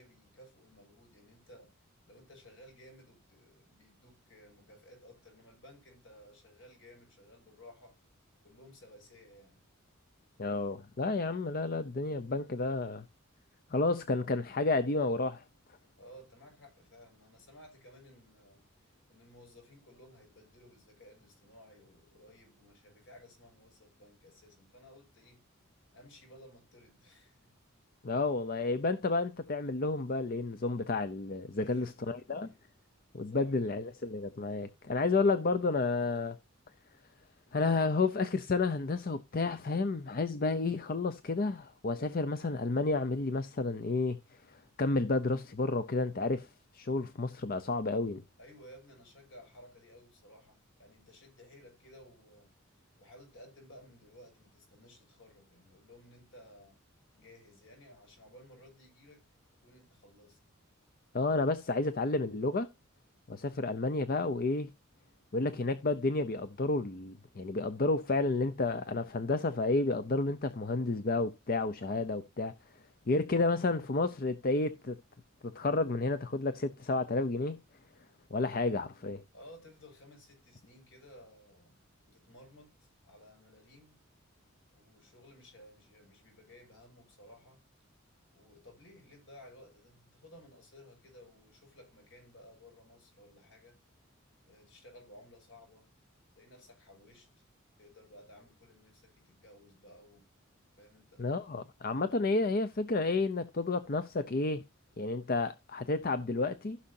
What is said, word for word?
بيكافئوا المجهود، يعني انت لو انت شغال جامد وبيدوك مكافآت اكتر، انما البنك انت شغال جامد شغال بالراحة كلهم سواسية يعني. اه لا يا عم، لا لا، الدنيا البنك ده خلاص، كان كان حاجة قديمة وراحت. اه انت معاك حق فعلا. انا سمعت كمان ان ان الموظفين كلهم هيتبدلوا بالذكاء الاصطناعي قريب، ومش هيبقى في حاجة اسمها موظف بنك اساسا، فانا قلت ايه امشي بدل ما اطرد. لا والله، يبقى انت بقى انت تعمل لهم بقى الايه النظام بتاع الذكاء الاصطناعي ده، صح وتبدل كده. الناس اللي كانت معاك. انا عايز اقول لك برضو، انا انا هو في اخر سنه هندسه وبتاع فاهم، عايز بقى ايه اخلص كده واسافر مثلا المانيا، اعمل لي مثلا ايه، كمل بقى دراستي بره وكده. انت عارف الشغل في مصر بقى صعب قوي. ايوه يا ابني، انا اشجع الحركه دي قوي بصراحه، يعني انت شد حيلك كده و... وحاول تقدم بقى من دلوقتي، ما تستناش تتخرج، يعني قول لهم ان انت جاهز يعني عشان عقبال ما الرد يجيلك تكون انت خلصت. اه انا بس عايز اتعلم اللغه واسافر المانيا بقى وايه. بيقول لك هناك بقى الدنيا بيقدروا ال... يعني بيقدروا فعلا اللي انت، انا في هندسه فايه بيقدروا اللي انت في مهندس بقى وبتاع وشهاده وبتاع. غير كده مثلا في مصر انت ايه تت- تتخرج من هنا تاخد لك ست سبعة آلاف جنيه ولا حاجه حرفيا. اه تفضل خمس ست سنين كده تتمرمط على ملاليم، والشغل مش مش مش بيبقى جايب همه بصراحه. وطب ليه ليه تضيع الوقت ده؟ تاخدها من قصيرها كده وشوف لك مكان بقى بره مصر ولا حاجه، آه، تشتغل بعملة صعبة، تلاقي نفسك حوشت، تقدر بقى تعمل كل اللي نفسك فيه، تتجوز بقى و... فاهم انت. لا عامه هي هي الفكره ايه انك تضغط نفسك ايه، يعني انت هتتعب دلوقتي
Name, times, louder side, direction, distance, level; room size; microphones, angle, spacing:
voice 1, 0.0-1.7 2.0-8.0 8.4-9.6 16.0-25.4 25.9-27.5 31.5-32.0 32.4-32.6 33.2-33.9 48.4-56.8 57.2-59.3 59.5-60.4 79.3-81.8 82.1-84.0 84.7-87.6 88.3-93.8 94.5-95.9 96.4-97.3 97.8-100.3 100.8-101.3, left 1 dB, 65° left, 6.3 m, -57 dB
voice 2, 10.4-13.0 13.7-15.4 28.0-32.5 33.1-36.4 37.5-44.2 44.8-46.5 46.7-48.2 61.1-62.7 63.3-64.7 65.3-72.5 73.1-75.0 75.4-77.6 78.3-79.2 101.2-104.6 105.0-106.8, left 3 dB, 45° left, 0.6 m, -31 dB
15.5 x 6.4 x 2.7 m
head